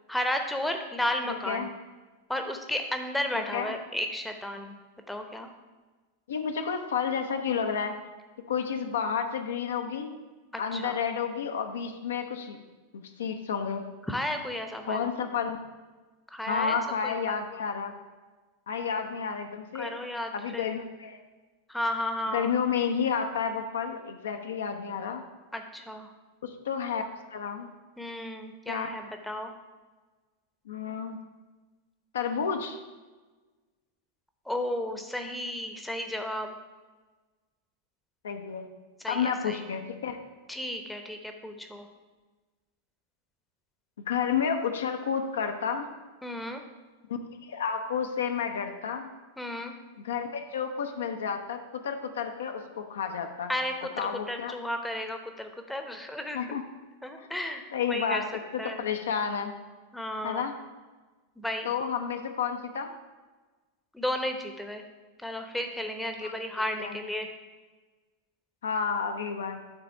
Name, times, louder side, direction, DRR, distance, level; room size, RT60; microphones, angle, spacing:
voice 1, 0.1-1.7 2.3-4.8 5.1-5.5 10.5-11.0 14.1-15.1 16.3-16.8 17.0-17.5 19.0-19.1 19.7-20.7 21.7-22.5 25.5-26.1 28.0-29.5 34.5-36.5 39.0-39.6 40.5-41.9 46.2-46.6 49.4-49.7 53.5-56.6 57.0-58.2 58.6-58.8 59.9-60.5 61.4-61.7 63.9-64.8 65.2-67.3, left 1 dB, 5° left, 5 dB, 0.9 m, -33 dB
voice 2, 1.3-1.7 3.5-3.7 6.3-8.0 8.5-10.1 10.6-12.6 12.9-13.9 14.8-15.6 16.5-17.9 18.7-19.9 20.3-21.2 22.3-25.2 26.4-27.0 27.3-27.7 28.7-29.0 30.7-31.2 32.1-32.8 38.2-38.7 39.1-40.2 44.1-45.9 47.1-49.1 50.0-53.5 54.0-54.5 56.3-56.6 57.2-57.3 57.7-59.5 60.2-60.5 61.6-62.9 66.2-66.3 66.8-67.0 68.6-69.6, left 6 dB, 65° left, 5 dB, 0.7 m, -31 dB
9.7 x 4.1 x 5.7 m, 1.3 s
figure-of-eight pair, 90°, 0 cm